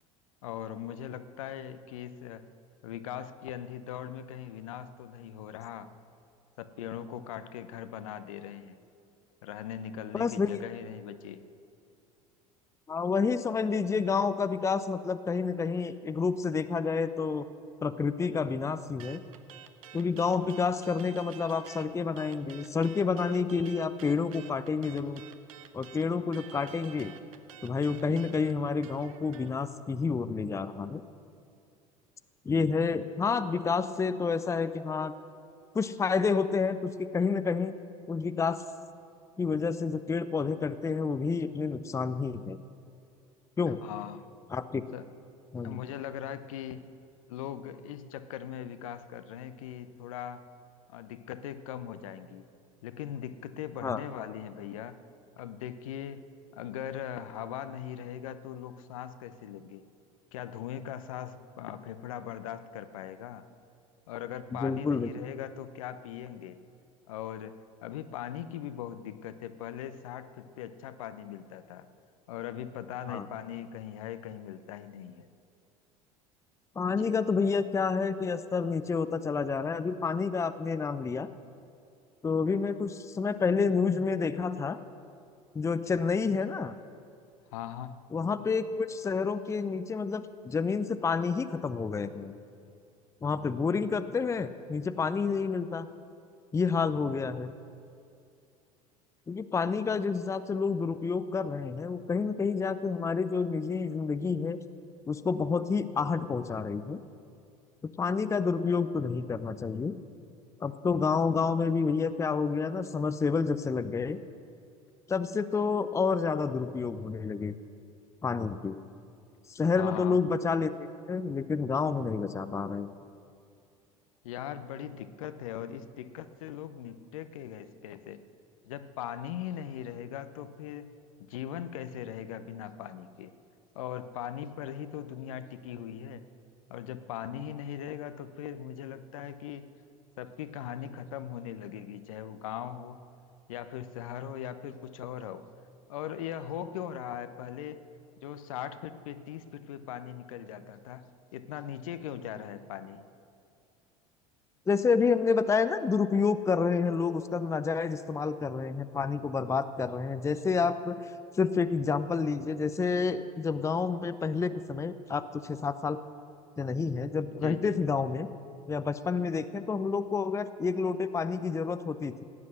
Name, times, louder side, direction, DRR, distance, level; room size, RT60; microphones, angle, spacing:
voice 1, 0.4-2.5 2.8-5.9 6.6-8.8 9.4-11.4 43.8-44.2 44.9-45.1 45.6-46.9 47.3-50.4 50.9-52.5 52.8-55.0 55.4-56.3 56.5-59.8 60.3-63.4 64.1-66.6 67.1-71.9 72.3-75.3 77.0-77.2 87.5-88.0 119.8-120.2 124.2-128.2 128.7-130.9 131.2-133.3 133.7-136.3 136.7-139.7 140.2-143.0 143.5-145.4 145.9-147.8 148.2-153.0 167.4-167.8, left 10 dB, 65° left, 12 dB, 0.8 m, -40 dB
voice 2, 10.1-10.6 12.9-17.5 17.8-19.2 19.9-25.2 25.7-27.1 27.6-31.0 32.5-35.1 35.7-37.7 38.1-38.6 39.4-42.6 43.6-43.8 44.5-44.8 45.5-45.8 53.8-54.0 64.5-65.1 73.1-73.3 76.8-81.3 82.2-84.8 85.5-86.7 88.1-92.3 93.2-95.9 96.5-97.5 99.3-104.6 105.1-107.0 108.0-109.9 110.6-114.2 115.1-117.5 118.2-118.8 119.5-122.9 154.7-161.0 161.3-166.0 166.6-168.3 168.7-172.2, left 5 dB, 15° left, 12 dB, 0.6 m, -29 dB
sound 1, 19.0-21.9 22.2-29.5, right 10 dB, 65° right, 1.0 m, -50 dB
17.0 x 9.4 x 7.6 m, 2.5 s
figure-of-eight pair, 70°, 19 cm